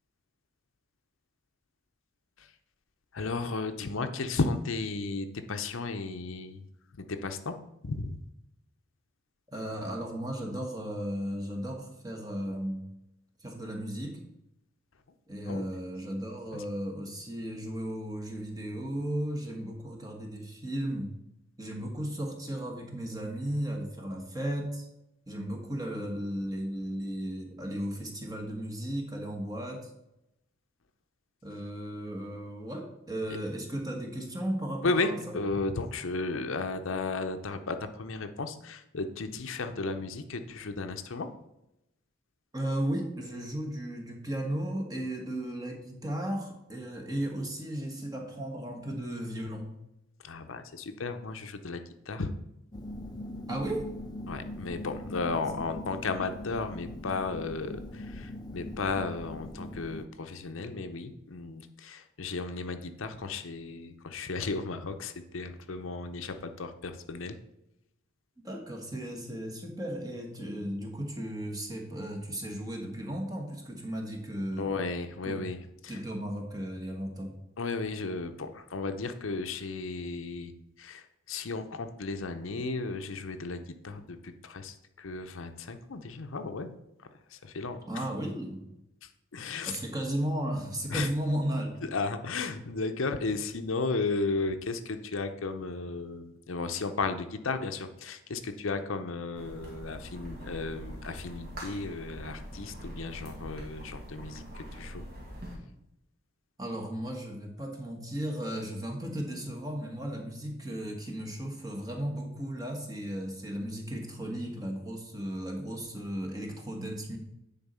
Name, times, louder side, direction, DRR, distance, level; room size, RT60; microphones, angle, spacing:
voice 1, 3.1-6.6 7.2-7.6 7.8-8.2 15.5-15.7 34.8-41.3 50.2-51.8 52.1-52.3 54.3-67.4 74.6-75.6 75.8-75.9 77.6-80.5 80.8-86.7 87.3-87.8 89.3-89.8 90.9-91.1 91.9-105.0, left 3 dB, 75° left, 8 dB, 0.7 m, -34 dB
voice 2, 9.5-12.9 13.4-14.2 15.3-21.1 21.6-24.9 25.3-29.9 31.4-35.4 42.5-49.7 53.5-53.9 68.4-74.7 75.2-75.4 75.9-77.4 87.9-88.7 89.7-91.9 106.6-117.2, right 1 dB, 20° right, 1 dB, 1.3 m, -35 dB
sound 1, 52.7-60.1, left 1 dB, 20° left, 0.3 m, -41 dB
sound 2, 99.3-105.6, equal, 45° right, 1.8 m, -43 dB
9.7 x 4.0 x 5.5 m, 0.88 s
head